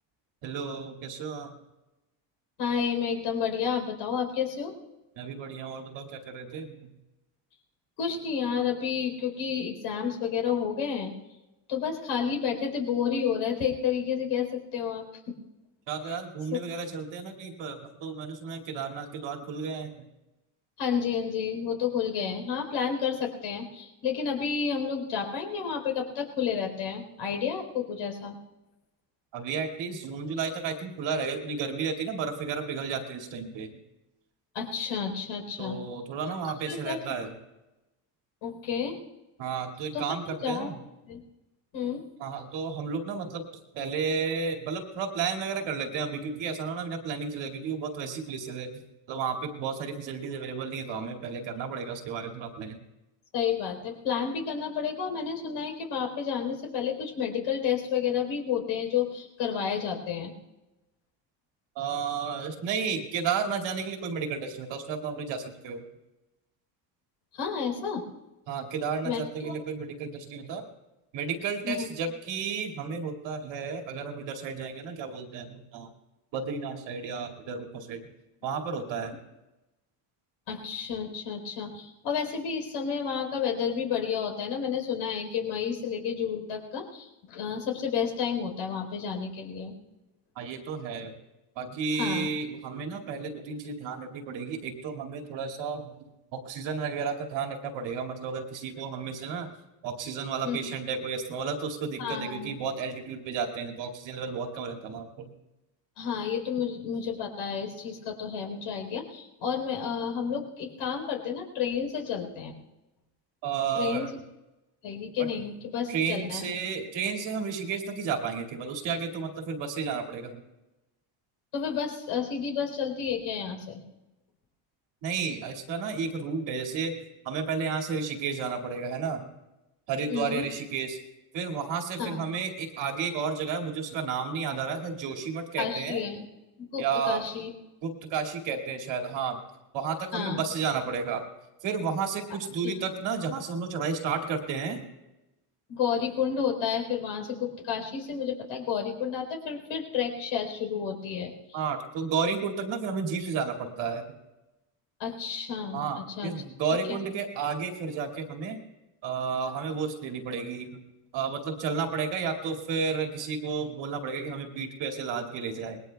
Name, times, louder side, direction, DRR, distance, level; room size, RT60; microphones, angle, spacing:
voice 1, 0.4-1.5 5.2-6.9 15.9-20.1 29.3-33.7 35.6-37.3 39.4-40.7 42.2-43.4 43.7-48.7 49.1-52.8 61.8-65.8 68.5-70.6 71.1-75.9 76.3-78.0 78.4-79.2 90.4-91.2 91.6-96.0 96.3-99.5 99.8-105.3 113.4-114.1 115.2-115.3 115.9-120.4 125.0-129.3 129.9-131.0 131.3-136.0 136.8-137.2 137.8-139.4 139.7-141.2 141.6-144.9 151.5-154.2 155.7-158.6 159.0-160.8 161.1-165.8, right 5 dB, 65° right, 2 dB, 2.3 m, -32 dB
voice 2, 2.6-4.7 8.0-11.1 11.7-15.4 16.1-16.2 16.5-16.6 20.8-28.4 34.5-35.8 36.7-37.0 38.4-39.0 39.9-40.7 41.1-41.2 41.7-42.1 53.3-60.3 67.3-68.0 69.0-69.5 71.7-71.9 80.5-89.8 91.9-92.3 100.4-100.6 102.0-102.6 106.0-112.5 113.7-114.1 114.8-116.5 121.5-123.8 130.1-130.5 132.0-132.2 135.6-136.2 136.6-137.5 140.1-140.4 142.6-142.8 145.7-151.6 155.0-156.3 156.9-157.0, left 7 dB, 70° left, 2 dB, 4.0 m, -31 dB
26.0 x 20.5 x 2.3 m, 1.0 s
cardioid pair, 150°, 48 cm